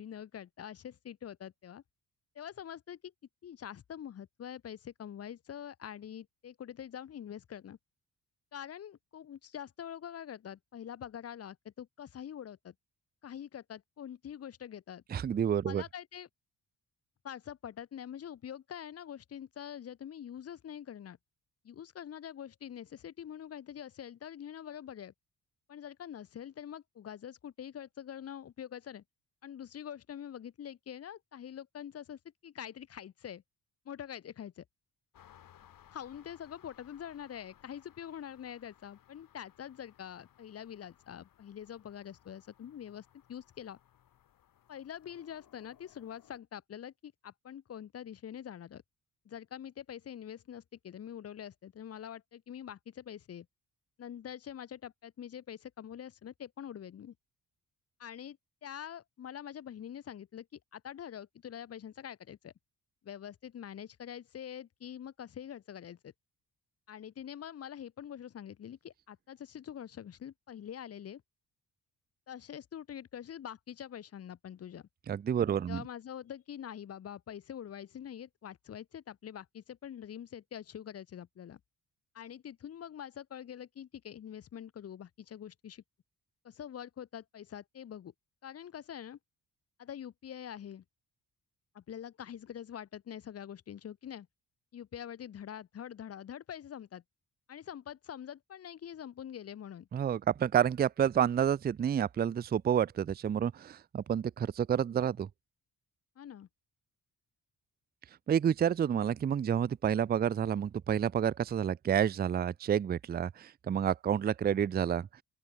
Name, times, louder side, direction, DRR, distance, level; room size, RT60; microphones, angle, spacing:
voice 1, 0.0-1.8 2.3-3.1 3.4-7.8 8.5-12.7 13.2-15.0 15.6-16.3 17.2-21.2 21.6-25.1 25.7-29.0 29.4-33.4 33.8-34.6 35.9-43.8 44.7-48.8 49.2-53.5 54.0-57.1 58.0-62.5 63.0-66.1 66.9-71.2 72.3-74.9 75.7-81.6 82.1-85.8 86.4-88.1 88.4-89.2 89.8-90.8 91.7-94.3 94.7-97.0 97.5-99.9 106.2-106.5, left 9 dB, 40° left, 0.9 m, -45 dB
voice 2, 15.1-15.8 75.1-75.8 99.9-105.3 108.3-115.1, right 9 dB, 25° right, 0.4 m, -29 dB
sound 1, 35.1-46.4, left 10 dB, 60° left, 3.3 m, -63 dB
open air
wide cardioid pair, 165°, 37 cm